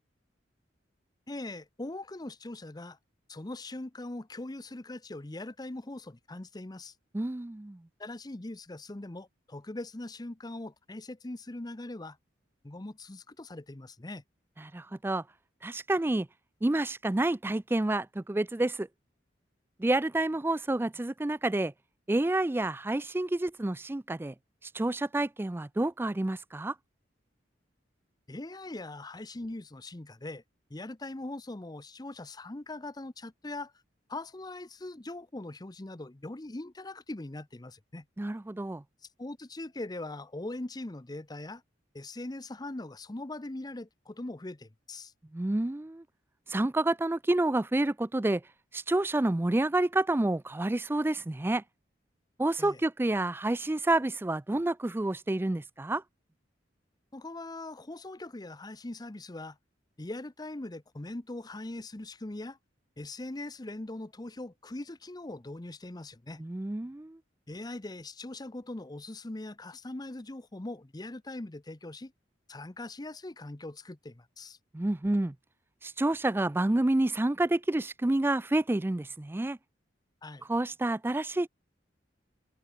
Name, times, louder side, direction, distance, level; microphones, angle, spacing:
voice 1, 1.3-3.0 3.3-6.9 8.0-12.2 12.6-14.2 28.3-30.4 30.7-33.7 34.1-38.1 39.2-41.6 41.9-45.1 52.6-52.8 57.1-59.6 60.0-62.6 63.0-66.4 67.5-72.1 72.5-74.6 80.2-80.5, left 2 dB, 20° left, 0.7 m, -41 dB
voice 2, 7.1-7.8 14.6-15.2 15.6-16.3 16.6-18.9 19.8-21.7 22.1-24.3 24.6-26.7 38.2-38.8 45.3-46.0 46.5-48.4 48.7-51.6 52.4-56.0 66.4-67.2 74.7-75.3 75.8-79.6 80.5-81.5, right 2 dB, 10° right, 0.4 m, -29 dB
head